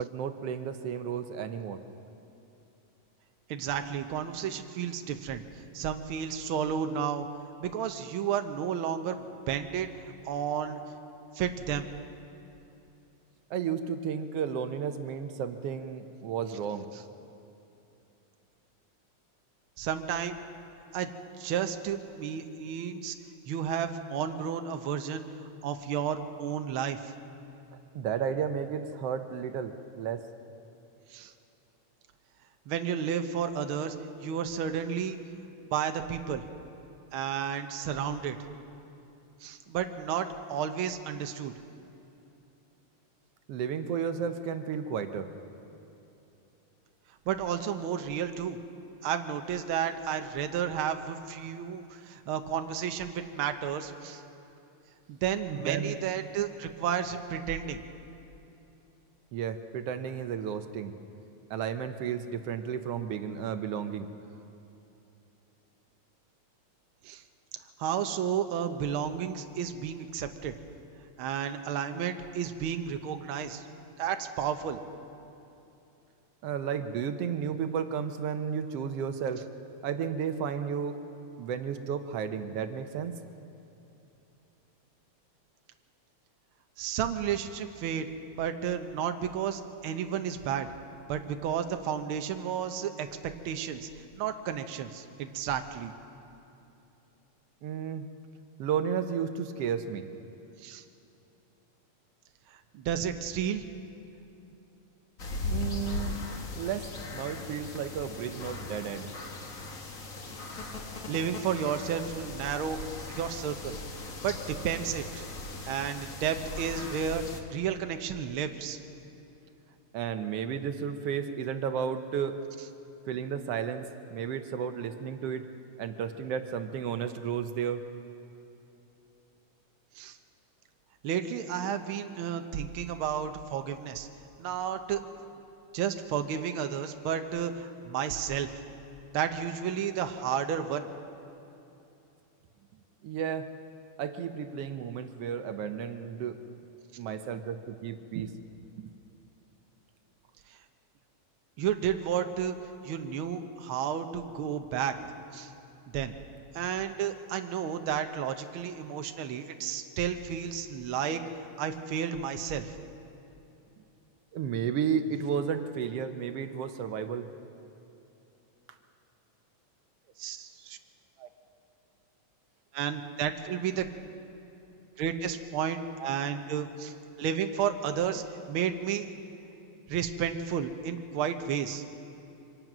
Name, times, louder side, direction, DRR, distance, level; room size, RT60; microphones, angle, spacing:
voice 1, 0.0-1.8 13.5-16.9 27.9-30.2 43.5-45.3 55.5-56.0 59.3-61.0 61.5-64.1 76.4-79.4 79.8-81.0 81.4-83.1 97.6-98.0 98.6-100.1 105.4-106.2 106.5-109.1 119.9-122.4 123.1-125.5 125.8-127.9 143.0-143.5 144.0-146.4 147.0-148.3 148.8-148.9 164.3-167.3, right 7 dB, 75° right, 8 dB, 1.5 m, -33 dB
voice 2, 3.5-5.4 5.7-7.3 7.6-9.9 10.2-10.8 11.3-11.9 19.8-20.4 20.9-21.1 21.4-23.2 23.5-27.1 31.1-31.3 32.7-33.9 34.2-35.2 35.7-36.4 37.1-38.4 39.4-41.5 47.3-48.6 49.0-54.2 55.1-57.8 67.0-67.2 67.8-70.5 71.2-73.7 74.0-74.8 86.8-88.1 88.4-90.7 91.1-93.1 93.4-93.9 94.1-95.9 100.6-100.8 102.5-103.6 111.1-112.9 113.1-113.8 114.2-115.0 115.6-118.8 130.0-130.2 131.0-134.1 134.4-135.0 135.7-138.5 139.1-140.9 151.6-152.6 152.8-154.9 155.3-155.5 155.9-156.1 156.5-161.2 161.6-162.7 170.2-170.8 171.2-171.3 172.7-173.9 175.0-179.1 179.9-181.8, right 8 dB, 90° right, 7 dB, 1.1 m, -32 dB
sound 1, 105.2-117.4, left 3 dB, 45° left, 1.1 m, -39 dB
24.5 x 18.0 x 6.1 m, 2.9 s
omnidirectional pair, 3.5 m